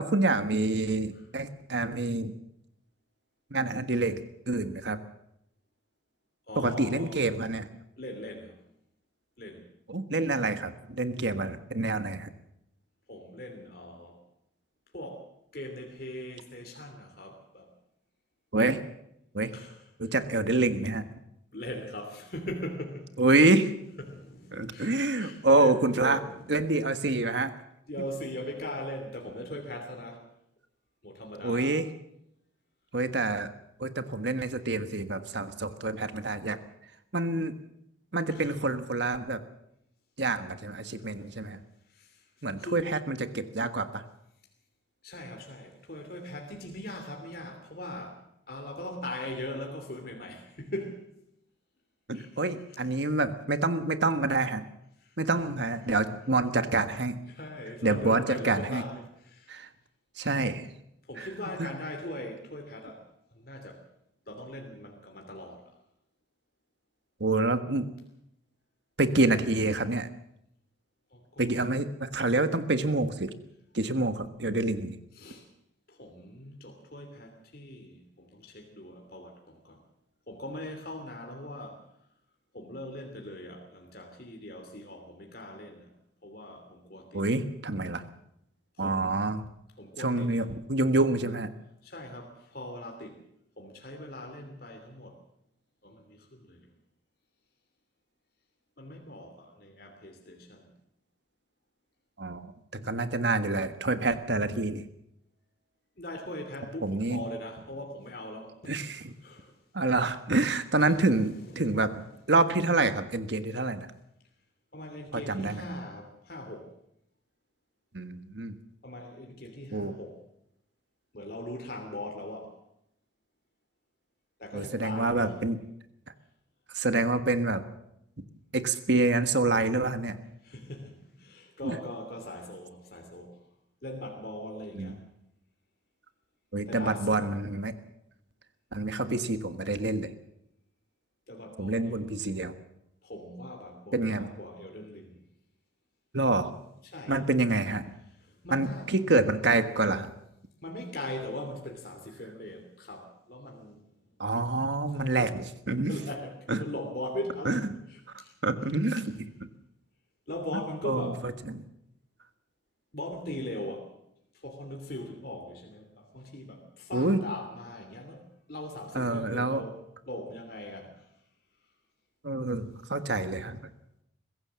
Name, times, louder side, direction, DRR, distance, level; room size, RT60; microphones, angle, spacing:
voice 1, 0.0-2.3 3.5-5.0 6.6-7.7 9.9-12.3 18.5-18.9 19.3-19.5 20.0-21.1 23.2-23.7 24.5-26.2 26.5-27.5 31.4-31.9 32.9-33.5 33.8-36.6 37.1-37.5 38.1-39.4 40.2-41.6 42.4-44.0 52.1-54.6 55.2-57.2 57.8-58.8 59.5-59.7 60.2-60.7 61.2-61.3 61.6-61.7 67.2-67.9 69.0-70.1 71.4-73.3 73.7-75.0 87.1-88.0 88.8-89.4 90.0-91.5 102.2-104.8 106.8-107.2 108.7-109.1 109.7-111.9 112.3-113.9 115.1-115.6 117.9-118.6 119.7-120.0 124.5-125.6 126.7-127.6 128.5-130.2 131.6-131.8 134.7-134.9 136.5-137.7 138.7-140.1 141.6-142.5 143.9-144.3 146.1-146.5 147.1-147.8 148.5-150.1 154.2-155.9 156.5-156.6 157.4-157.6 158.4-159.2 160.8-161.6 166.9-167.2 168.9-169.6 172.2-173.6, right 2 dB, 65° right, 10 dB, 1.5 m, -27 dB
voice 2, 6.5-7.2 8.0-8.6 9.4-9.7 13.1-14.2 14.9-17.7 19.5-19.8 21.5-23.1 24.0-26.4 27.9-30.3 31.0-31.8 38.3-38.7 41.0-41.1 41.9-42.9 45.0-48.2 48.5-51.1 52.1-52.3 55.0-55.1 57.3-59.6 61.1-63.8 64.3-65.8 71.1-71.6 75.1-75.5 75.9-79.8 80.3-81.9 82.5-85.9 86.2-87.4 88.8-89.2 89.8-90.4 91.8-93.2 93.6-95.2 95.8-96.7 98.8-100.7 106.0-109.6 110.8-111.1 114.7-116.7 118.8-120.2 121.1-122.6 124.4-125.4 130.4-133.4 133.8-135.0 136.7-137.3 141.3-142.0 143.0-145.2 146.8-147.2 148.3-148.9 150.6-153.8 155.2-155.3 155.9-157.6 157.9-158.3 160.3-161.2 162.9-163.9 164.3-169.8 170.1-171.1, left 1 dB, 50° left, 3 dB, 3.0 m, -40 dB
22.5 x 15.5 x 7.5 m, 0.76 s
head